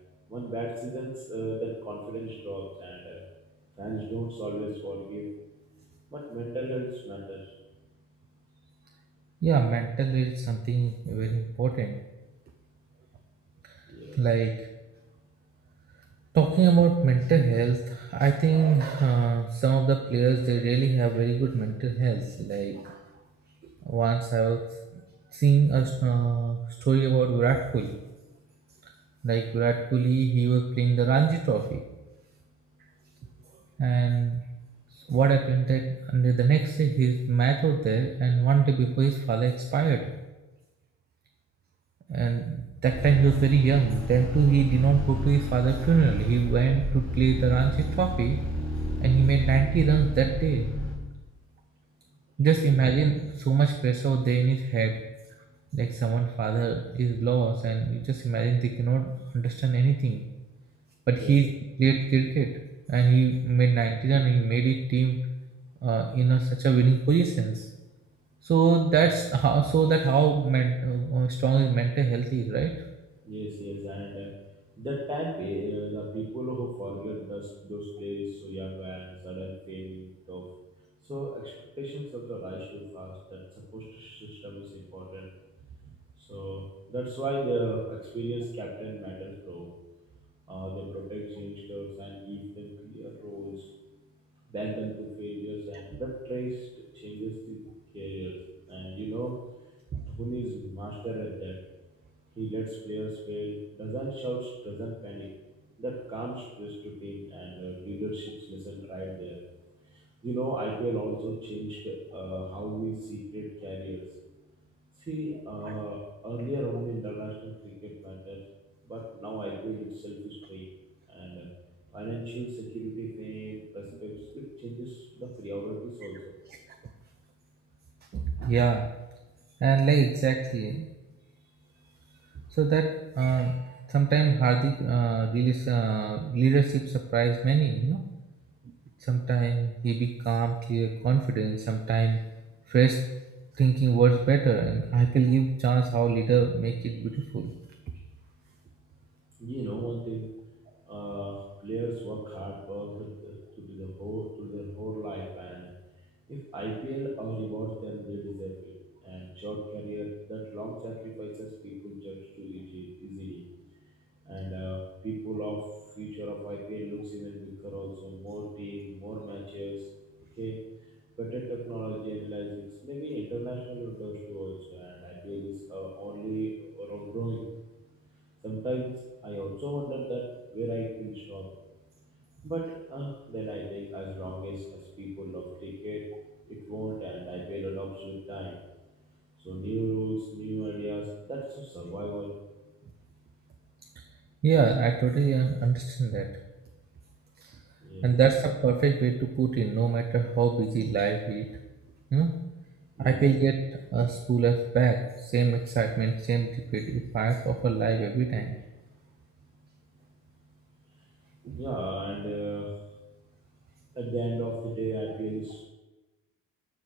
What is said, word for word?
One bad season, uh, then confidence drops, and uh, fans don't always forgive. But mental health matters. Yeah, mental health is something very important. Yes. Like talking about mental health, I think uh, some of the players they really have very good mental health. Like once I was seeing a uh, story about Virat Kohli. Like Virat Kohli, he was playing the Ranji Trophy, and what happened that under the next day his match was there, and one day before his father expired, and that time he was very young. Then too he did not go to his father's funeral. He went to play the Ranji Trophy, and he made ninety runs that day. Just imagine so much pressure out there in his head. Like someone's father is lost, and you just imagine they cannot understand anything. But Yes. he played cricket and he made ninety runs and he made his team uh, in a, such a winning positions. So that's how so that how men, uh, strong his mental health is, right? Yes, yes, and uh, that time uh, the people who forget those, those players so young and sudden fame tough. So expectations also rise too fast. That support system is important. So that's why the experienced captain matters, bro. Uh, they protect youngsters and give them clear roles, ban them to failures, and that trust changes the careers. And you know, Dhoni is master at that. He lets players fail, doesn't shout, doesn't panic. That calm stress to team and uh, leadership's lesson right there. You know, I P L also changed uh, how we see great careers. See, uh, earlier only international cricket mattered, but now I P L itself is trying. And uh, financial security, fame, respects, it changes the priorities also. Yeah, and like exactly. So that um, sometimes Hardik uh, really uh, leadership surprise many. You know, sometimes he be calm, clear, confident. Sometimes fresh thinking works better, and I can give chance how leader make it beautiful. You know, one thing, uh, players work hard for the, to do the whole to their whole life, and if I P L uh, rewards them, they deserve it. And short career, that long sacrifices people judge too easy, easily. And uh, people of future of I P L looks even bigger also, more team, more matches, okay, better technology analysis, maybe international windows too also, and I P L is uh, only uh, growing. Sometimes I also wonder that where I will stop. But uh, then I think as long as, as people love cricket, it won't, and I P L adopts with time. So new rules, new ideas, that's a survival. Yeah, I totally un- understand that. And Yes, that's the perfect way to put it, no matter how busy life is. You know, I will yes, get a school us back, same excitement, same debate, part of our life every time. yeah, and uh, at the end of the day, I P L is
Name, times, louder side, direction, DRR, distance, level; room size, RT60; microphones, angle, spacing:
voice 1, 0.3-3.2 3.8-5.2 6.1-7.5 13.9-14.2 61.2-61.4 73.3-74.3 74.8-80.4 81.1-81.4 81.8-83.4 83.7-85.3 86.2-86.6 86.9-89.7 90.5-93.7 94.5-96.7 97.0-97.6 97.9-98.3 98.7-99.3 100.2-101.5 102.4-105.2 105.8-109.4 110.2-114.0 115.1-117.5 117.8-118.4 118.9-120.7 121.1-121.5 121.9-124.1 124.6-126.1 149.4-150.3 150.9-153.3 153.7-155.7 156.3-158.7 159.0-163.4 164.3-164.8 165.0-165.6 166.0-169.8 170.4-170.6 171.2-177.4 178.4-178.9 179.2-180.2 180.5-181.4 182.4-182.6 182.9-186.0 186.5-188.5 189.4-192.3 197.8-198.1 203.0-203.4 211.6-212.7 214.0-215.6, right 1 dB, 15° right, -3 dB, 1.8 m, -36 dB
voice 2, 9.4-12.0 13.6-13.8 14.1-14.7 16.3-23.0 23.9-24.6 24.9-25.0 25.3-27.9 29.2-31.8 33.8-34.4 34.9-40.1 42.1-48.4 49.0-50.7 52.4-55.0 55.7-60.3 61.1-61.5 61.8-62.5 62.9-65.2 65.8-67.7 68.4-72.7 99.9-100.0 115.6-115.7 128.1-128.9 129.6-130.9 132.5-138.0 139.0-142.2 142.7-143.0 143.6-147.5 194.4-196.3 197.4-197.6 198.0-201.5 202.1-202.3 203.0-208.6 211.4-211.6, right 6 dB, 30° right, 6 dB, 0.7 m, -24 dB
sound 1, 42.9-51.0, equal, 5° left, 2.7 m, -31 dB
13.0 x 4.7 x 7.7 m, 1.1 s
cardioid pair, 170°, 31 cm